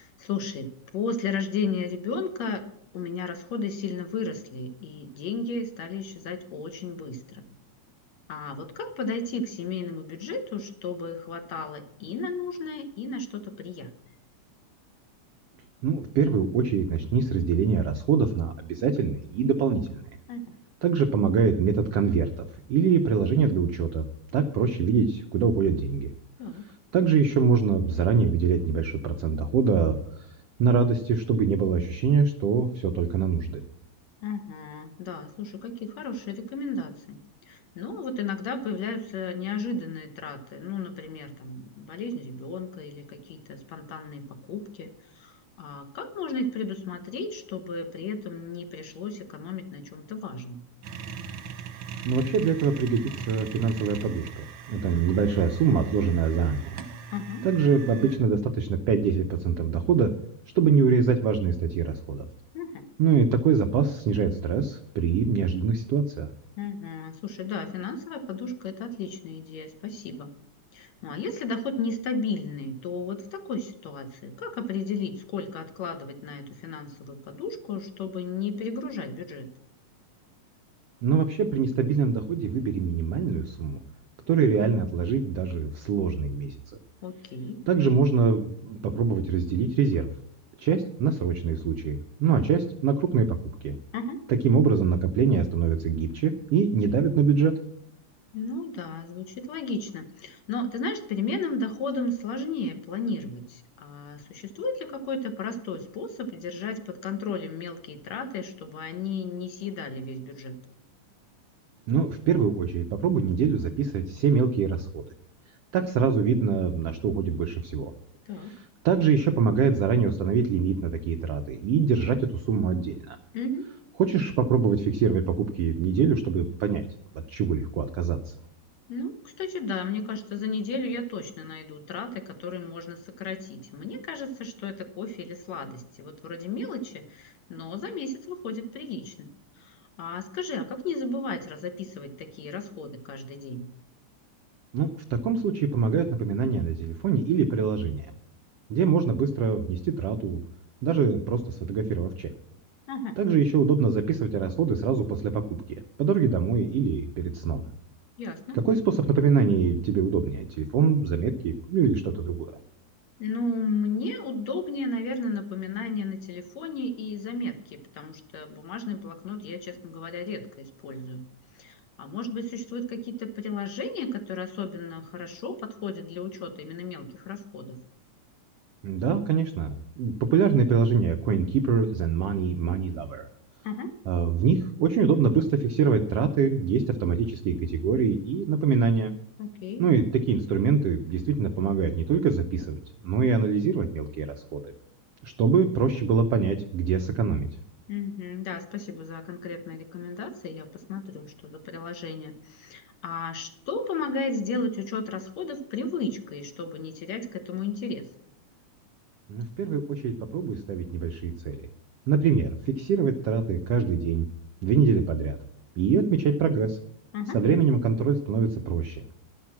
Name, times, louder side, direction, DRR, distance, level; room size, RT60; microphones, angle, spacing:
voice 1, 0.0-2.6 2.9-7.5 8.3-13.9 20.3-20.6 26.4-26.7 34.2-50.6 57.1-57.4 62.5-62.9 66.6-70.3 70.7-79.5 87.0-87.6 93.9-94.2 98.3-110.6 118.3-118.5 123.3-123.7 128.9-139.3 139.6-143.7 152.9-153.2 158.2-158.6 163.2-171.2 171.5-177.8 183.6-183.9 189.4-189.8 197.9-208.1 217.1-217.4, left 3 dB, 65° left, 7 dB, 2.2 m, -34 dB
voice 2, 15.8-20.0 20.8-26.1 26.9-30.0 30.6-33.6 52.0-56.7 57.4-60.1 60.5-62.2 63.0-66.3 81.0-83.8 84.3-86.6 87.7-90.1 90.6-93.8 94.3-97.5 111.9-115.0 115.7-117.9 118.5-118.6 118.8-123.2 124.0-126.9 127.3-128.3 144.7-148.1 148.7-150.4 150.8-152.3 153.2-155.4 155.7-157.7 158.5-162.5 178.8-183.3 184.1-189.1 189.8-192.8 193.0-194.7 195.2-197.5 209.3-211.6 212.1-214.2 214.6-215.4 215.8-216.8 217.3-219.0, right 6 dB, 80° right, 7 dB, 1.4 m, -24 dB
sound 1, 50.8-58.2, right 6 dB, 55° right, 1.5 m, -40 dB
11.5 x 11.0 x 5.9 m, 0.71 s
omnidirectional pair, 3.7 m